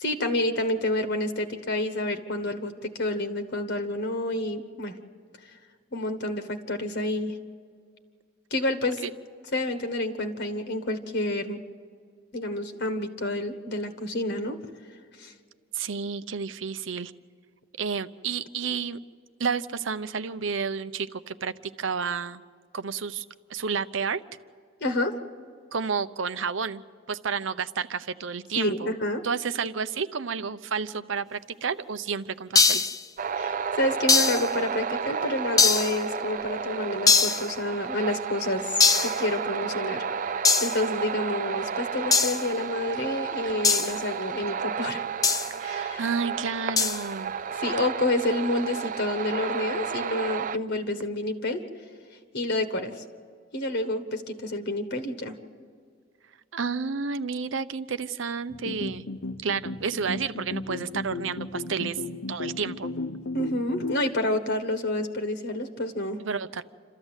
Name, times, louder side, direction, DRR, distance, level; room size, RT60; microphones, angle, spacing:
voice 1, 0.0-4.9 5.9-7.4 8.5-9.0 9.5-11.6 12.3-14.6 15.2-15.3 24.8-25.2 28.6-29.2 33.4-40.0 40.6-45.0 45.6-46.1 47.6-51.6 52.3-53.0 53.5-55.4 63.3-66.2, left 1 dB, 60° left, 7 dB, 1.3 m, -29 dB
voice 2, 15.7-17.1 17.8-19.0 19.4-21.5 21.8-22.4 22.7-23.2 23.5-24.2 25.7-28.9 29.2-32.9 45.6-47.3 56.5-59.0 59.4-62.0 62.3-62.9 66.2-66.6, right 5 dB, 75° right, 13 dB, 0.7 m, -31 dB
sound 1, 32.6-33.0 34.1-34.5 35.6-36.0 37.1-37.5 38.8-39.2 40.5-40.8 42.1-42.5 43.6-44.0 45.2-45.5 46.8-47.0, left 4 dB, 20° left, 0.5 m, -21 dB
Medium wave radio static noise & tones, 33.2-50.6, right 6 dB, 40° right, 0.5 m, -32 dB
sound 2, 58.5-63.9, left 2 dB, 90° left, 0.9 m, -35 dB
28.0 x 13.5 x 8.2 m, 2.1 s
head